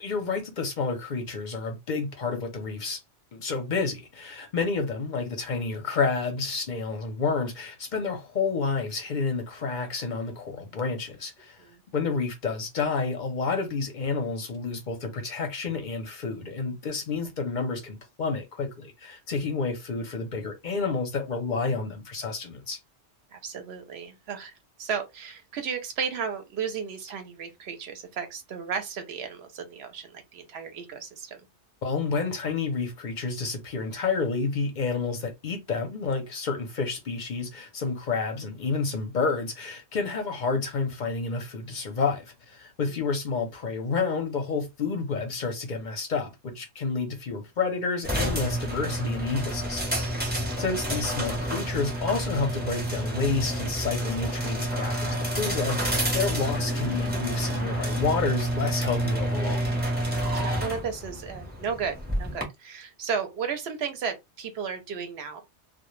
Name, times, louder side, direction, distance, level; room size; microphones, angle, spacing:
voice 1, 0.0-3.0 3.3-11.6 11.9-22.8 31.8-49.9 50.2-59.7, left 4 dB, 50° left, 0.6 m, -30 dB
voice 2, 23.3-24.5 24.8-31.4 42.8-43.0 60.3-65.4, right 6 dB, 70° right, 0.8 m, -34 dB
sound 1, 48.0-62.4, right 1 dB, 10° right, 0.6 m, -29 dB
2.1 x 2.1 x 3.0 m
omnidirectional pair, 1.2 m